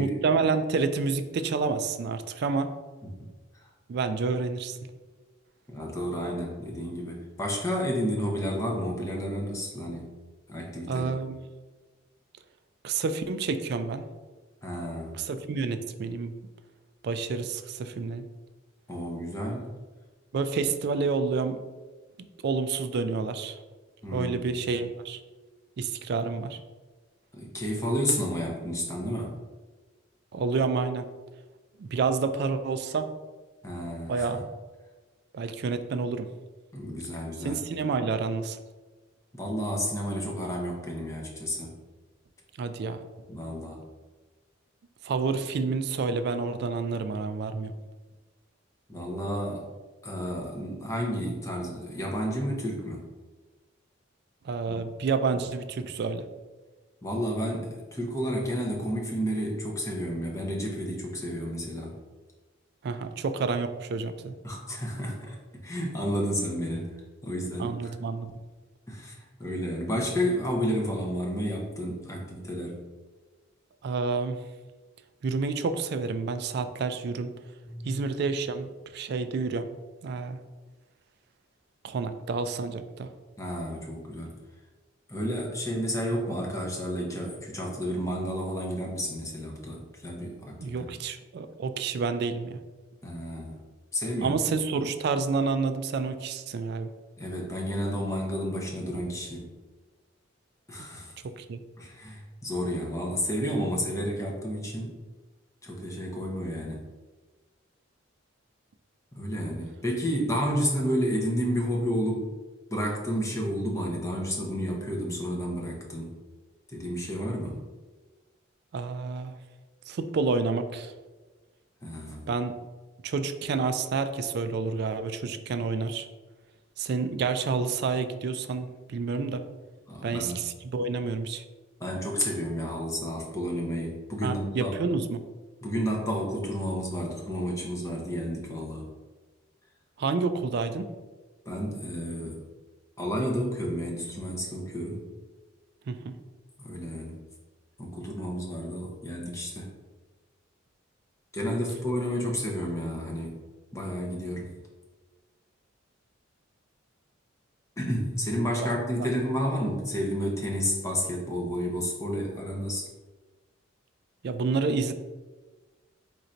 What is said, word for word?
Muhtemelen T R T Müzik'te çalamazsın artık ama bence öğrenirsin. Ya doğru, aynen dediğin gibi. Başka edindiğin hobiler var mı? Hobilerden nasıl hani aktiviteler? Aa, kısa film çekiyorum ben. Ha, Kısa film yönetmeniyim. Başarısız kısa filmlerin. o güzel. Böyle festivale yolluyorum. Olumsuz dönüyorlar. Öyle bir Hmm. şeyim var. İstikrarım var. Keyif alıyorsun ama yaptığın işten değil mi? Alıyorum aynen. Biraz da para olsa Ha, bayağı belki yönetmen olurum. güzel Senin güzel. sinemayla aran nasıl? Vallahi sinemayla çok aram yok benim ya açıkçası. Hadi ya. Vallahi. Favori filmini söyle, ben oradan anlarım aran var mı yok. Vallahi e, hangi tarz? Yabancı mı Türk mü? Ee, bir yabancı bir Türk söyle. Vallahi ben Türk olarak genelde komik filmleri çok seviyorum ya. Ben Recep İvedik'i çok seviyorum mesela. Aha, çok aran yokmuş hocam senin. Anladın sen beni. O yüzden Anladım anladım. öyle yani. Başka hobilerin falan var mı? Yaptığın aktiviteler? Ee, Yürümeyi çok severim. Ben saatlerce yürürüm. İzmir'de yaşıyorum. Şeyde yürüyorum. Ee, Konak'ta, Alsancak'ta. Ha, çok güzel. Öyle şey mesela yok mu arkadaşlarla iki üç haftada bir mangala falan gider misin mesela? Bu da güzel bir aktivite. Yok, hiç o kişi ben değilim ya. Ha, sevmiyor Ama sen musun? soruş tarzından anladım, sen o kişisin galiba. Evet, ben genelde o mangalın başına duran kişiyim. Çok iyi. Zor ya. Vallahi seviyorum ama severek yaptığım için çok da şey koymuyor yani. Öyle yani. Peki daha öncesinde böyle edindiğin bir hobi olup bıraktığın bir şey oldu mu? Hani daha öncesinde bunu yapıyordum sonradan bıraktım dediğim bir şey var mı? Aa, Futbol oynamak. Ben çocukken, aslında herkes öyle olur galiba. Çocukken oynar. Sen gerçi halı sahaya gidiyorsan bilmiyorum da Aa, ben Ben eskisi gibi oynamıyorum hiç. ben çok seviyorum ya halı saha, futbol oynamayı. Bugün de Ha, hatta yapıyorsunuz mu? bugün de hatta okul turnuvamız vardı, turnuva maçımız vardı, yendik vallahi. Hangi okuldaydın? Ben eee Alanya'da okuyorum, endüstri mühendisliği okuyorum. Hı hı. Öyle yani. Okul turnuvamız vardı, yendik işte. Genelde futbol oynamayı çok seviyorum ya. Hani bayağı gidiyorum. Senin başka aktivitelerin var mı? Sevdiğin böyle tenis, basketbol, voleybol, sporla aran nasıl? Ya bunları iz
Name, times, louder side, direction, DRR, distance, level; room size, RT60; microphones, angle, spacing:
voice 1, 0.0-2.7 3.9-4.8 10.9-11.4 12.8-14.0 15.1-16.3 17.0-18.2 20.3-21.6 22.2-23.6 24.1-25.2 25.8-26.6 30.3-31.1 31.8-33.1 34.1-34.4 35.3-36.3 37.4-38.6 42.6-43.0 45.0-47.7 54.4-56.2 62.8-64.3 67.6-68.3 73.8-74.4 75.2-77.3 77.8-79.7 80.0-80.4 81.8-83.1 90.6-92.6 94.2-96.9 101.4-101.6 118.7-119.4 119.9-120.9 122.3-122.5 123.0-126.1 126.8-129.4 130.0-131.4 134.2-135.2 140.0-140.9 145.9-146.1 158.6-158.7 159.0-159.1 164.2-164.9, right 4 dB, 55° right, 10 dB, 0.3 m, -29 dB
voice 2, 5.7-10.1 10.5-11.2 14.6-15.2 18.9-19.7 24.0-24.5 27.3-29.3 33.6-34.4 36.7-37.6 39.4-41.7 43.3-43.8 48.9-49.6 50.0-53.1 54.7-54.8 57.0-61.9 64.4-65.4 65.6-66.9 67.2-67.9 68.9-72.8 77.7-78.0 83.4-84.4 85.1-90.9 93.0-93.6 93.9-94.4 97.2-99.5 100.7-101.1 101.8-104.9 105.6-106.9 109.2-112.3 112.7-116.1 116.7-117.6 121.8-122.3 129.9-130.5 131.8-134.7 135.6-138.9 141.5-142.4 143.0-145.0 146.6-147.2 147.8-149.7 151.3-153.4 153.7-154.5 157.8-162.9, equal, 15° left, -2 dB, 0.7 m, -31 dB
3.8 x 2.6 x 4.3 m, 1.3 s
head